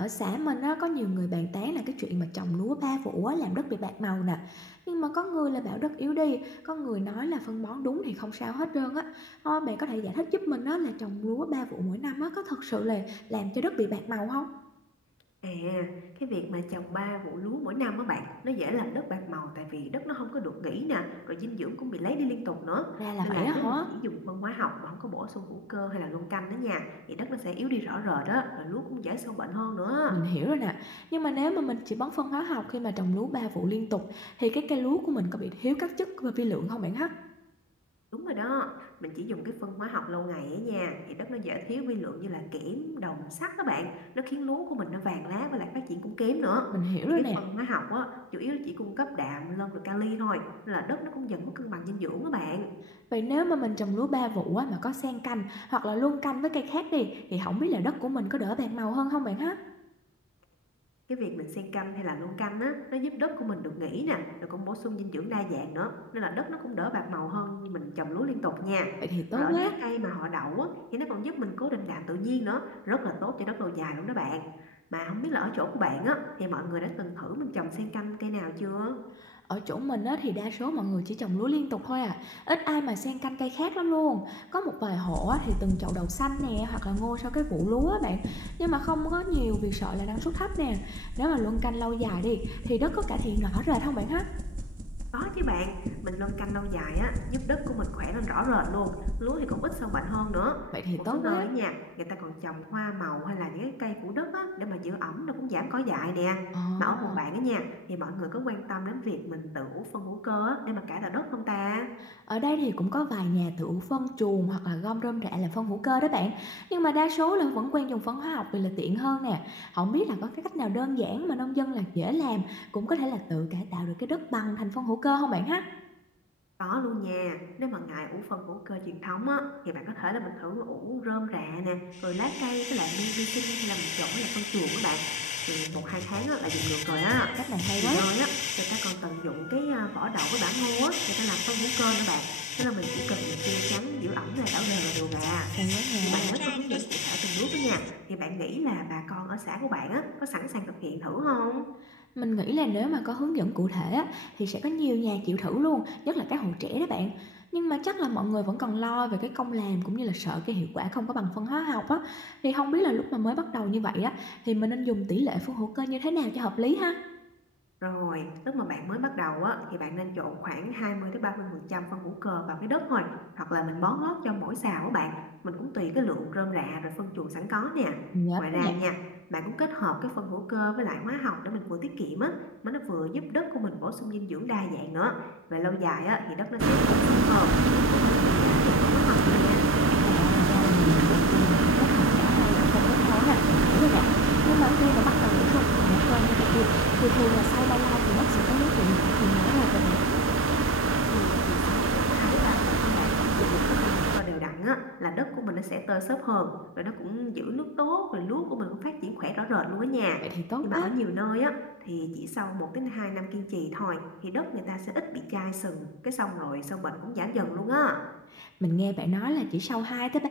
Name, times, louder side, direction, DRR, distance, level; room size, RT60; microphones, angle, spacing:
voice 1, 0.0-14.5 23.0-23.9 30.1-37.1 46.7-47.4 53.1-59.6 69.1-69.7 79.5-94.3 100.7-101.5 106.5-107.2 112.0-125.6 137.5-138.0 145.5-146.3 152.2-167.0 178.1-178.7 190.1-200.0 210.3-210.9 218.4-220.3, left 1 dB, 20° left, 9 dB, 1.1 m, -29 dB
voice 2, 15.4-15.9 16.2-26.8 27.1-30.2 38.1-46.7 47.2-48.1 48.3-52.7 61.1-64.2 64.5-68.9 69.3-79.0 95.1-98.9 99.2-100.6 101.0-106.4 106.8-111.9 126.6-137.3 137.8-138.3 138.6-142.2 142.6-145.5 146.0-151.6 167.8-173.1 173.4-175.1 175.4-178.0 178.4-178.9 179.3-182.3 182.6-189.6 201.1-206.5 206.8-210.2 210.6-211.5 211.8-218.0, left 2 dB, 80° left, 6 dB, 2.9 m, -31 dB
sound 1, 85.1-100.4, equal, 40° right, 3.4 m, -34 dB
sound 2, 131.9-147.9, left 7 dB, 35° left, 0.8 m, -33 dB
sound 3, 186.6-204.2, right 3 dB, 80° right, 1.3 m, -23 dB
26.5 x 21.0 x 5.1 m, 0.91 s
head